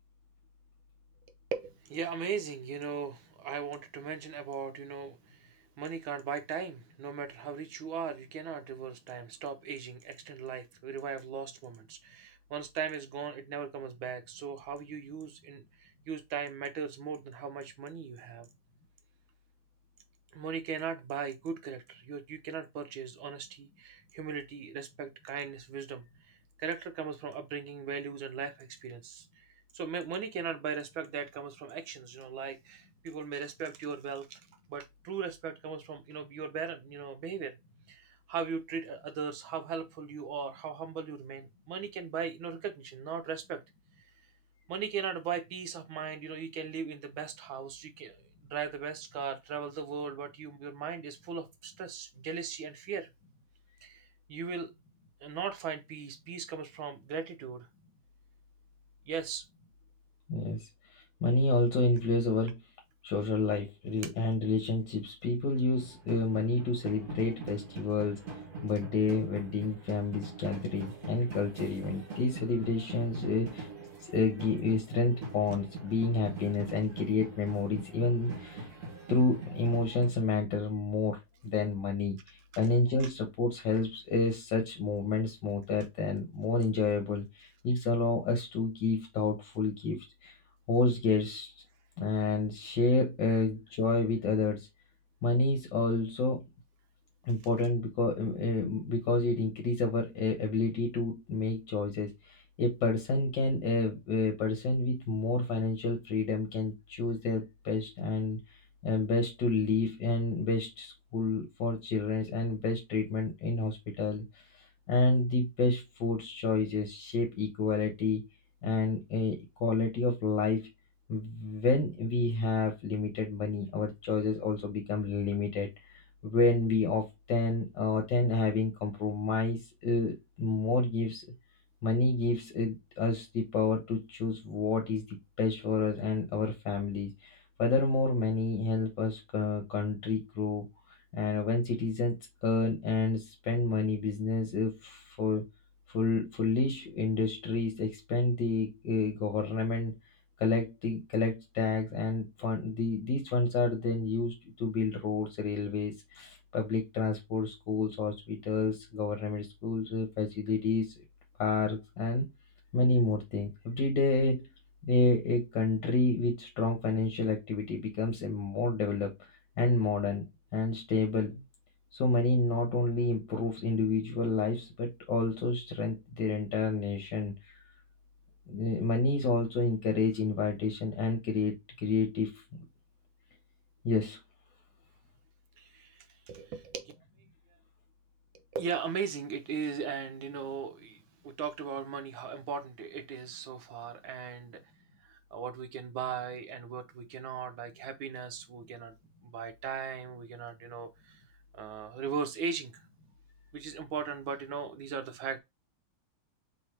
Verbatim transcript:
Yeah, amazing. You know, I wanted to mention about, you know, money can't buy time. No matter how rich you are, you cannot reverse time, stop aging, extend life, revive lost moments. Once time is gone, it never comes back. So how you use in use time matters more than how much money you have. Money cannot buy good character. You, you cannot purchase honesty, humility, respect, kindness, wisdom. Character comes from upbringing, values, and life experience. So ma- money cannot buy respect that comes from actions. You know, like people may respect your wealth, but true respect comes from you know your bar- you know behavior, how you treat others, how helpful you are, how humble you remain. Money can buy you know recognition, not respect. Money cannot buy peace of mind. You know, you can live in the best house, you can drive the best car, travel the world, but you, your mind is full of stress, jealousy, and fear. You will not find peace. Peace comes from gratitude. Yes. Yes. Money also influences our social life re- and relationships. People use uh, money to celebrate festivals, birthday, wedding, families gathering, and culture events. These celebrations uh, s- uh, give uh, strength bonds, being happiness, and create memories. Even through emotions matter more than money. Financial support helps uh, such movements smoother than more enjoyable. It allows us to give thoughtful gifts, host guests, and share uh, joy with others. Money is also important because uh, because it increases our uh, ability to make choices. A person can uh, a person with more financial freedom can choose their best and uh, best to live and best school for children and best treatment in hospital and the best food choices shape equality and a quality of life. When we have limited money, our choices also become limited. When we often often having compromise uh, more gives money gives uh, us the power to choose what is the best for us and our families. Furthermore, money help us co- country grow, and when citizens earn and spend money, business uh, for full foolish industries expand, the uh, government collect the collect tax and fund the these funds are then used to build roads, railways, public transport, schools, hospitals, government schools, uh, facilities, parks, and many more things. Every day a, a country with strong financial activity becomes a more developed and modern and stable. So money not only improves individual lives but also strengthens their entire nation. Uh, Money is also encourage invitation and create creative. Yes. Yeah, amazing it is, and you know, we talked about money, how important it is so far, and uh, what we can buy and what we cannot, like happiness. We cannot buy time. We cannot, you know, uh, reverse aging, which is important. But you know, these are the facts.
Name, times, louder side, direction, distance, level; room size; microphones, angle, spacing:
voice 1, 1.5-18.5 20.3-29.5 29.7-34.4 34.7-37.6 37.9-43.6 44.7-48.2 48.5-53.1 53.8-54.7 55.2-57.7 59.1-59.4 64.0-64.1 83.0-83.1 93.3-93.4 185.6-187.0 188.5-194.6 195.0-199.0 199.2-201.2 201.5-202.8 203.5-205.4, right 6 dB, 75° right, 1.3 m, -38 dB
voice 2, 60.3-62.6 63.0-68.2 68.6-73.7 74.0-78.7 79.1-90.4 90.7-91.5 92.0-94.7 95.2-96.5 97.2-118.3 118.6-120.7 121.1-131.3 131.8-142.2 142.4-145.5 145.9-149.9 150.4-160.9 161.4-162.2 162.7-164.5 164.8-170.2 170.5-171.4 171.9-177.6 178.5-182.4 183.8-184.2, left 3 dB, 65° left, 1.3 m, -30 dB
sound 1, 65.6-80.1, right 3 dB, 45° right, 1.6 m, -43 dB
3.5 x 3.1 x 4.2 m
omnidirectional pair, 2.4 m